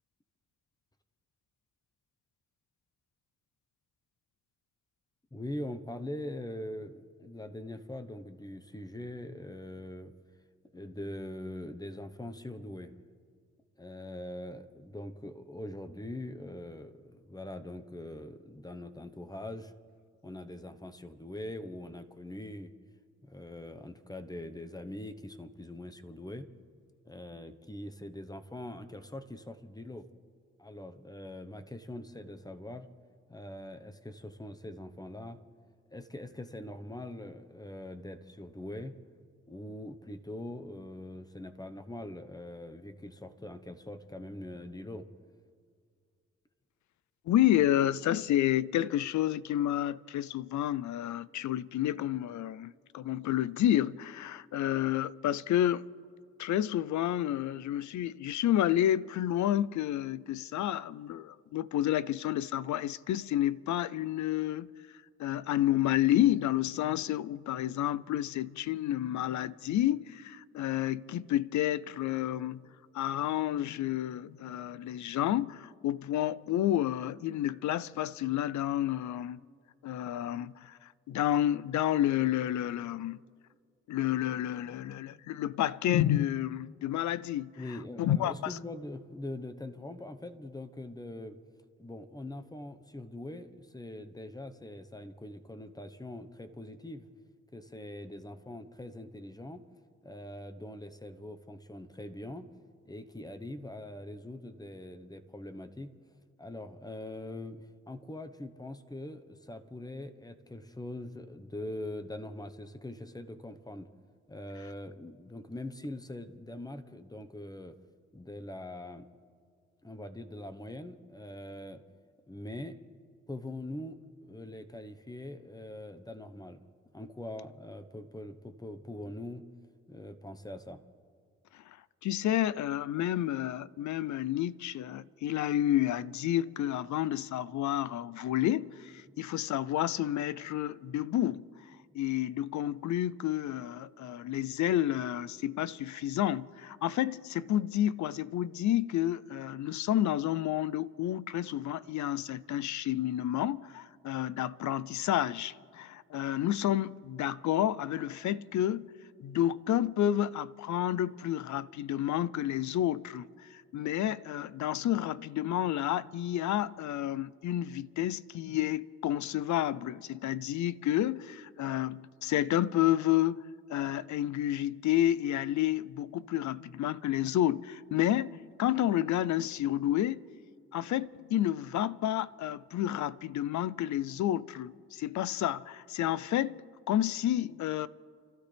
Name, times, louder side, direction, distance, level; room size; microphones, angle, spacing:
voice 1, 5.3-10.1 10.7-12.9 13.8-19.7 20.2-22.7 23.2-26.5 27.0-30.1 30.6-32.9 33.3-35.4 35.9-38.9 39.5-45.1 87.6-91.4 91.8-97.1 97.5-99.6 100.0-102.5 102.8-105.9 106.4-113.9 114.3-117.8 118.1-119.1 119.8-121.8 122.3-122.8 123.3-124.0 124.3-126.6 126.9-129.4 129.9-130.8, left 1 dB, 15° left, 1.1 m, -42 dB
voice 2, 47.3-55.8 56.4-64.7 65.2-72.6 72.9-79.4 79.8-80.8 81.1-83.2 83.9-87.5 88.0-88.6 132.0-141.5 141.9-158.9 159.2-173.4 173.7-180.2 180.7-186.6 186.9-187.9, left 12 dB, 75° left, 0.5 m, -30 dB
29.5 x 13.0 x 3.4 m
cardioid pair, 60°, 29 cm